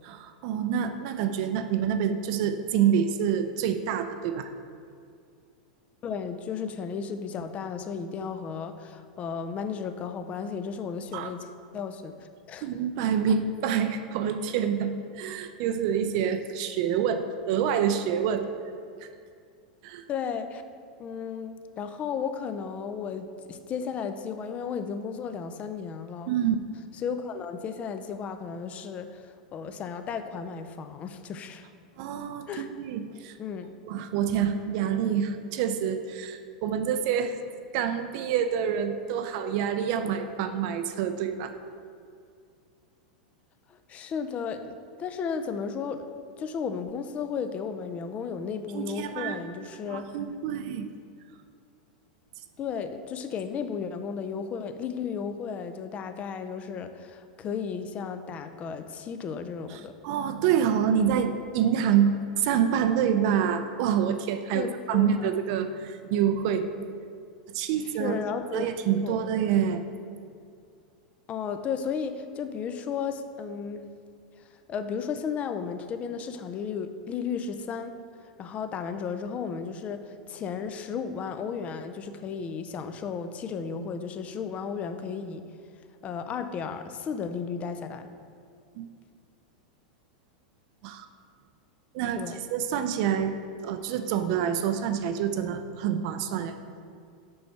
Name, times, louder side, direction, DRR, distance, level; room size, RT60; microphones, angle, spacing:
voice 1, 0.0-4.5 11.1-11.3 12.6-18.5 19.0-19.1 19.8-20.0 26.3-26.6 32.0-33.4 33.9-37.4 37.7-41.5 48.7-49.4 49.9-50.9 59.7-66.9 67.5-68.2 68.5-69.9 88.8-88.9 90.8-91.1 91.9-92.2 92.5-93.4 93.6-96.5, right 8 dB, 55° right, 8 dB, 0.4 m, -27 dB
voice 2, 6.0-11.4 11.7-12.7 20.1-20.6 21.0-26.3 26.9-31.7 32.5-32.7 33.4-33.7 43.7-46.1 46.4-50.1 52.6-59.9 64.5-65.3 68.0-68.7 69.0-69.2 71.3-73.9 74.7-77.9 78.4-85.4 86.0-88.1 92.1-92.4, left 6 dB, 30° left, 9 dB, 0.5 m, -34 dB
5.4 x 5.4 x 4.5 m, 2.3 s
hypercardioid pair, 105°, 4 cm